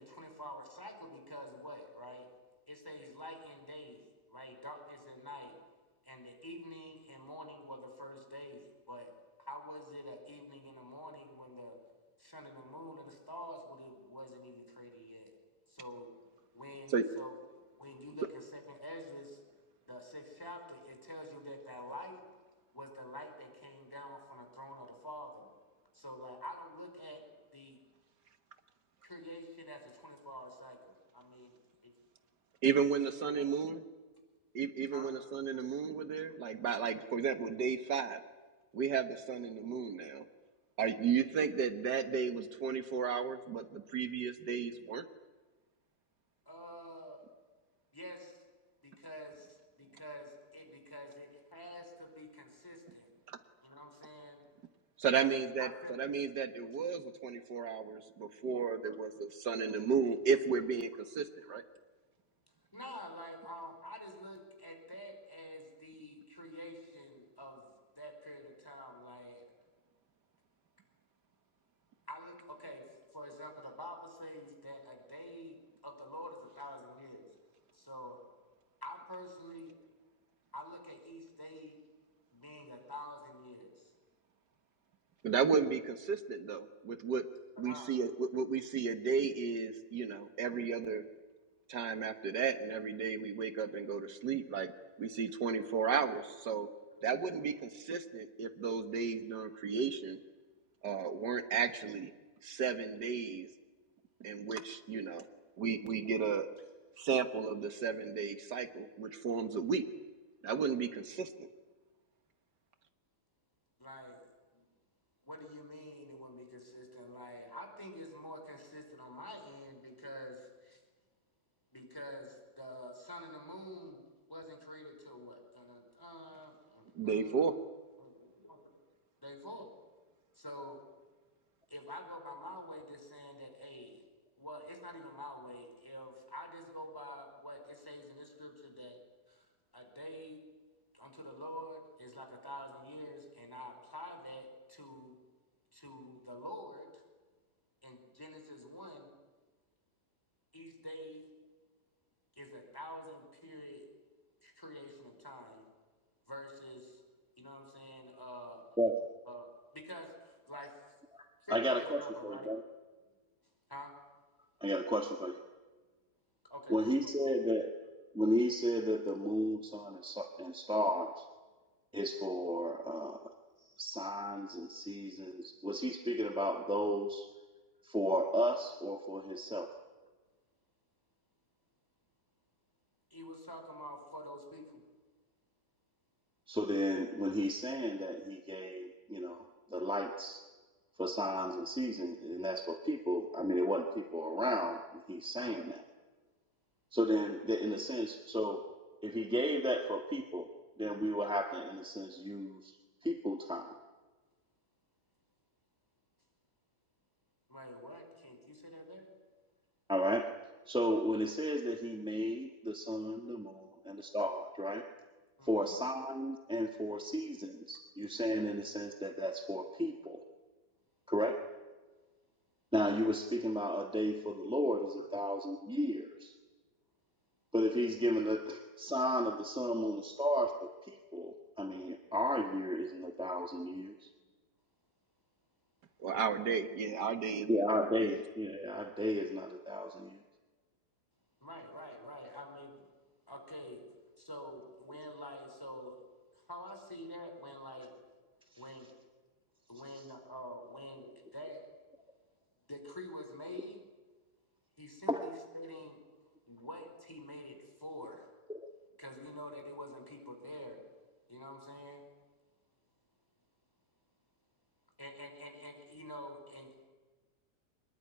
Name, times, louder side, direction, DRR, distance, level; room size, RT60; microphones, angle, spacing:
voice 1, 0.0-2.3 2.7-4.0 4.3-5.6 6.0-9.1 9.4-11.8 12.2-15.3 15.7-16.1 16.5-17.4 17.7-19.4 19.9-22.2 22.7-25.5 25.9-27.2 27.5-27.8 29.0-31.5 31.8-31.9 33.0-33.5 34.1-34.2 34.9-35.1 36.0-36.4 37.6-37.7 42.0-42.1 46.4-47.2 47.9-48.4 48.8-53.1 53.6-54.4 55.1-55.9 56.6-56.7 58.8-59.0 59.9-60.0 60.3-60.4 62.7-67.7 67.9-69.4 72.1-72.8 73.1-75.6 75.8-77.3 77.7-78.2 78.8-79.7 80.5-81.7 82.3-83.9 87.6-87.9 97.0-97.1 103.7-103.8 108.9-109.1 111.0-111.2 113.8-114.2 114.5-114.7 115.2-120.8 121.7-124.0 124.3-127.6 128.0-128.7 129.2-129.7 130.3-130.8 131.7-134.0 134.4-139.0 139.3-139.5 139.7-140.4 140.9-145.1 145.7-147.0 147.8-149.1 150.5-151.3 152.4-153.9 154.4-155.7 156.3-157.0 157.4-158.6 159.3-160.7 161.4-162.6 163.7-163.9 166.5-167.6 173.6-173.8 183.1-184.8 195.4-195.6 207.5-209.1 213.5-213.8 215.4-215.8 216.9-217.1 225.0-225.1 241.4-242.8 243.3-243.8 244.2-246.0 246.3-247.9 248.6-248.9 249.7-251.7 252.7-253.8 254.8-256.0 256.5-258.3 259.0-260.8 261.3-262.1 265.0-266.9, left 1 dB, 15° left, 3 dB, 5.0 m, -48 dB
voice 2, 32.6-33.8 34.5-38.2 38.7-40.2 40.8-45.0 53.3-53.4 55.0-61.6 85.2-87.2 87.6-91.0 91.7-94.7 95.0-96.7 97.0-100.2 100.8-102.1 102.4-103.5 104.2-105.3 105.6-106.5 107.0-109.8 110.4-111.3 127.0-127.5 236.0-238.2, right 6 dB, 85° right, 10 dB, 2.0 m, -34 dB
voice 3, 161.1-162.6 164.6-165.4 166.7-167.7 168.1-171.3 171.9-173.3 173.8-177.3 177.8-179.7 186.5-190.4 191.0-195.8 196.9-198.6 199.0-200.5 200.8-202.8 203.0-203.7 209.9-210.3 210.7-214.9 215.4-220.2 221.1-221.4 222.7-226.4 227.5-234.1 237.5-240.2 248.5-248.6 250.0-250.1 255.1-255.2 258.5-258.7, equal, 5° right, 5 dB, 1.2 m, -34 dB
25.0 x 21.0 x 9.8 m, 1.3 s
omnidirectional pair, 1.8 m